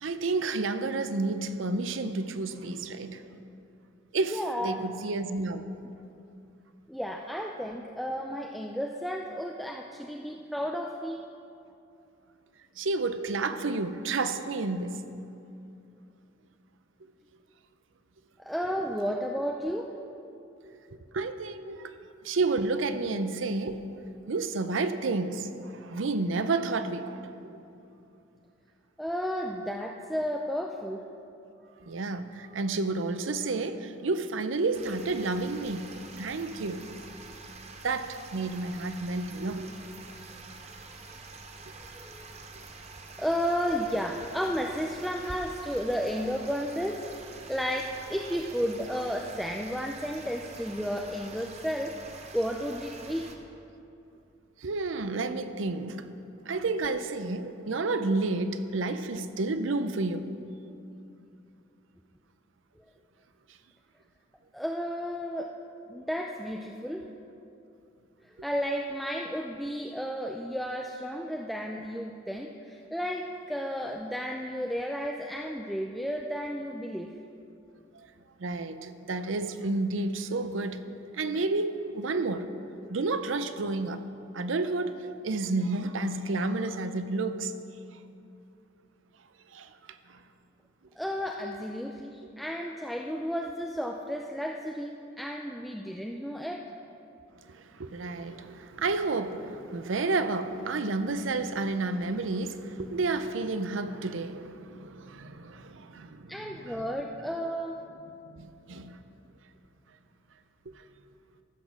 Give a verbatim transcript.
I think younger us need permission to choose peace, right? If they could Yeah, see us now. yeah, I think uh, my younger self would actually be proud of me. She would clap for you. Trust me in this. Uh, what about you? I think she would look at me and say, "You survived things we never thought we could." Uh, that's uh, powerful. Yeah, and she would also say, "You finally started loving me. Thank you." That made my heart melt, you know. Uh, yeah, a message from us to the younger ones is like if you could uh, send one sentence to your younger self, what would it be? Hmm, let me think. I think I'll say, "You're not late, life will still bloom for you." Uh, that's beautiful. Uh, like mine would be uh, you are stronger than you think, like uh, than you realize, and braver than you believe. Right, that is indeed so good. And maybe one more. Do not rush growing up. Adulthood is not as glamorous as it looks. Uh, absolutely. And childhood was the softest luxury, and we didn't know it. Right. I hope wherever our younger selves are in our memories, they are feeling hugged today. And heard, uh,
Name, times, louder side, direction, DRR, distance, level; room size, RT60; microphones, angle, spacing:
voice 1, 0.0-3.3 4.1-5.7 12.8-15.0 20.7-20.8 21.1-21.9 22.2-23.8 24.3-27.5 31.9-36.9 37.8-39.7 54.6-56.1 56.5-60.3 78.4-80.8 81.1-82.5 82.9-84.0 84.3-87.5 89.5-89.7 90.1-90.2 97.5-106.4 106.6-106.8 108.2-109.0 110.7-110.8, right 3 dB, 80° right, 10 dB, 0.6 m, -30 dB
voice 2, 4.3-4.8 6.9-11.2 18.4-19.9 20.3-20.4 29.0-31.0 42.0-42.3 43.2-52.0 52.3-53.3 64.5-65.5 65.9-67.1 68.2-77.1 91.0-96.7 106.3-107.8, equal, ahead, 1 dB, 0.3 m, -33 dB
sound 1, 34.7-53.4, right 3 dB, 35° right, 0.8 m, -47 dB
14.0 x 6.3 x 6.1 m, 2.7 s
head